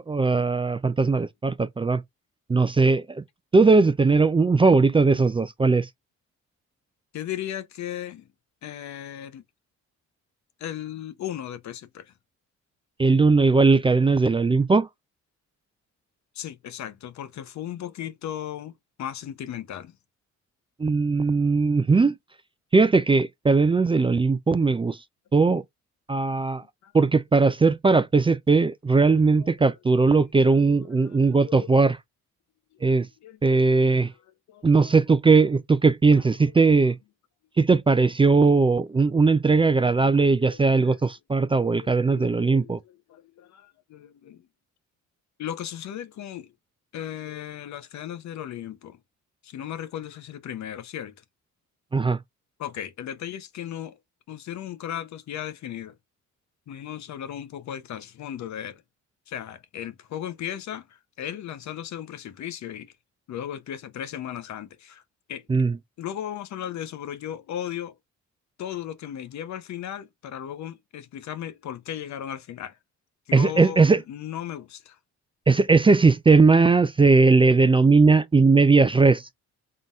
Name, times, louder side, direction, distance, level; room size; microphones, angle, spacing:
voice 1, 0.1-2.0 2.5-3.2 3.5-5.9 13.0-14.9 20.8-22.2 22.7-25.0 25.3-25.6 26.1-26.6 26.9-32.0 32.8-33.1 33.4-34.1 34.6-37.0 37.6-42.8 51.9-52.2 65.5-65.8 73.3-74.0 75.5-79.2, right 4 dB, 15° right, 0.4 m, -19 dB
voice 2, 7.1-8.3 8.6-9.4 10.6-12.1 16.3-20.0 26.6-26.9 29.1-29.7 30.4-31.2 31.4-31.8 32.7-34.1 34.5-34.9 40.0-40.1 40.4-41.0 41.5-44.5 45.4-46.5 46.9-49.0 49.4-51.1 52.6-54.0 54.3-56.0 56.7-58.8 59.3-62.9 63.3-65.0 65.3-65.5 66.0-68.0 68.6-72.8 73.3-75.0, left 10 dB, 65° left, 0.8 m, -36 dB
3.9 x 3.8 x 2.4 m
cardioid pair, 90°, 30 cm